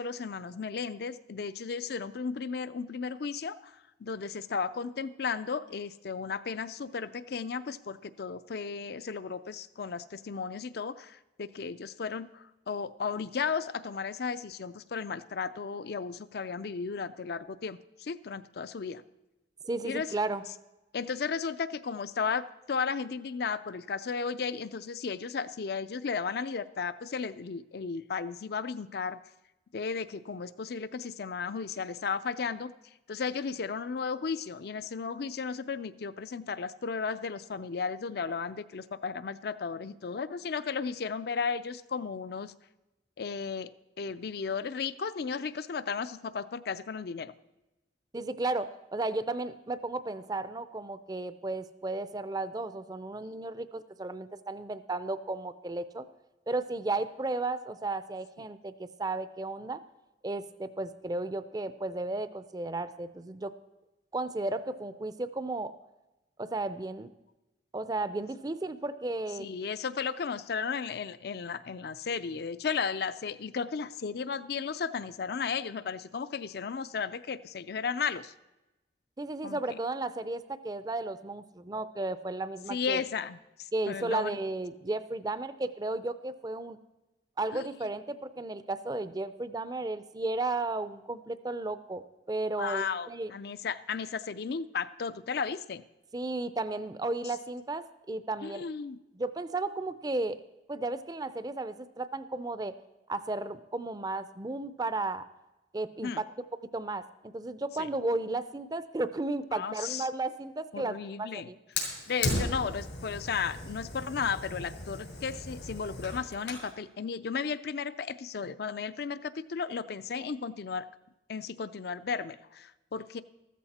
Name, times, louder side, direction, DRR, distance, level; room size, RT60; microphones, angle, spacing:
voice 1, 0.0-19.0 19.8-20.1 20.9-29.2 29.7-32.7 33.1-42.5 43.2-43.7 44.0-47.3 69.4-78.3 79.4-79.8 82.7-84.4 87.5-87.6 92.6-95.8 98.4-99.0 106.0-106.2 107.8-107.9 109.5-110.1 110.7-111.5 112.1-120.9 121.3-123.2, left 5 dB, 60° left, 15 dB, 0.4 m, -34 dB
voice 2, 19.6-20.4 48.1-56.0 56.5-59.8 60.2-63.5 64.1-65.7 66.4-67.1 67.7-69.5 79.2-83.0 83.7-86.8 87.4-93.3 96.1-98.6 99.1-100.4 100.7-102.7 103.1-105.2 105.7-106.3 106.7-111.6, right 2 dB, 20° right, 14 dB, 0.5 m, -34 dB
Fire, 111.8-116.7, left 2 dB, 90° left, 4.3 m, -36 dB
14.0 x 13.5 x 4.2 m, 1.0 s
head